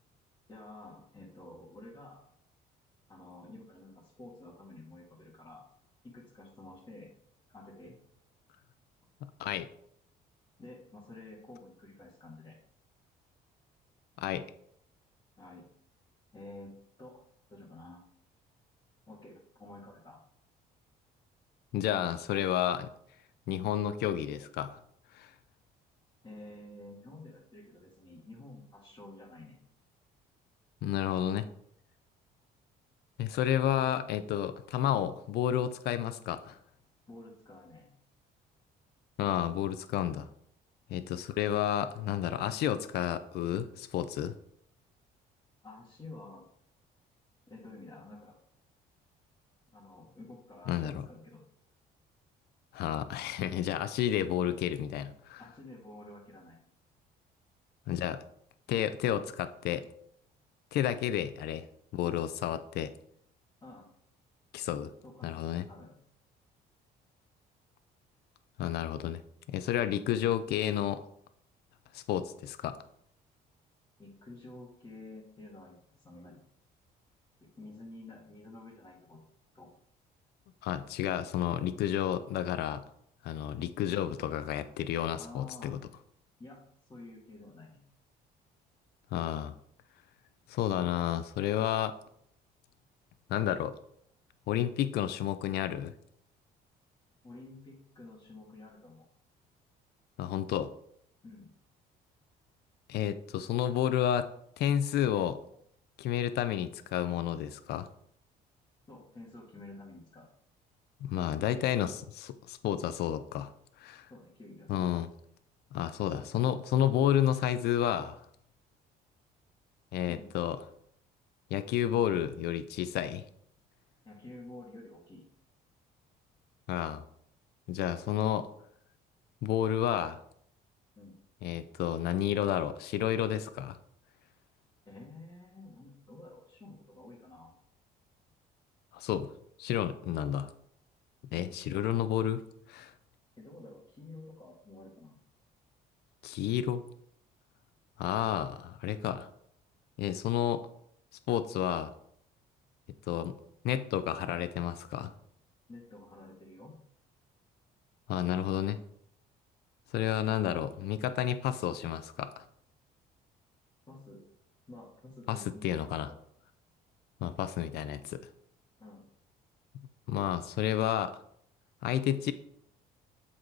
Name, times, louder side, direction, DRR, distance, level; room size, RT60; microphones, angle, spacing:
voice 1, 0.5-2.2 3.1-5.7 6.0-7.1 7.5-8.0 10.6-12.6 15.4-15.7 16.3-17.2 17.5-18.0 19.1-20.2 26.2-29.6 37.1-37.9 45.6-46.4 47.5-48.3 49.7-51.4 55.4-56.6 63.6-63.9 65.0-65.4 65.7-66.0 74.0-76.4 77.4-79.2 79.5-79.7 85.2-85.8 86.4-86.6 86.9-87.8 97.2-99.1 101.2-101.5 108.9-110.3 114.1-114.9 120.1-120.3 124.0-125.2 131.0-131.1 134.9-137.6 141.3-141.6 143.4-145.2 155.7-156.7 163.9-164.2 164.7-166.2 168.8-169.1, left 2 dB, 25° left, -6 dB, 2.1 m, -50 dB
voice 2, 9.2-9.7 14.2-14.5 21.7-22.9 23.5-24.8 25.1-25.3 30.8-31.5 33.2-36.6 39.2-40.3 40.9-44.4 50.7-51.1 52.7-55.4 57.9-58.2 58.7-59.8 60.7-61.6 61.9-62.9 64.5-64.9 65.2-65.7 68.6-69.2 69.5-71.0 71.9-72.8 80.6-82.8 83.2-85.8 89.1-89.5 90.5-92.0 93.3-93.7 94.5-95.9 100.2-100.7 102.9-104.3 104.6-105.4 106.0-107.9 111.0-113.5 113.8-114.1 114.7-115.1 115.7-118.2 119.9-120.6 121.5-123.2 126.7-127.0 127.7-128.5 129.4-130.2 131.4-133.8 138.9-139.3 139.6-140.5 141.3-142.4 142.7-142.9 146.2-146.8 148.0-149.3 150.0-150.6 151.3-151.9 153.1-153.4 153.6-155.1 158.1-158.8 159.9-162.4 165.3-166.1 167.2-168.2 170.1-171.2 171.8-172.3, left 11 dB, 70° left, 12 dB, 0.6 m, -31 dB
7.6 x 4.2 x 4.7 m, 0.68 s
cardioid pair, 110°, 17 cm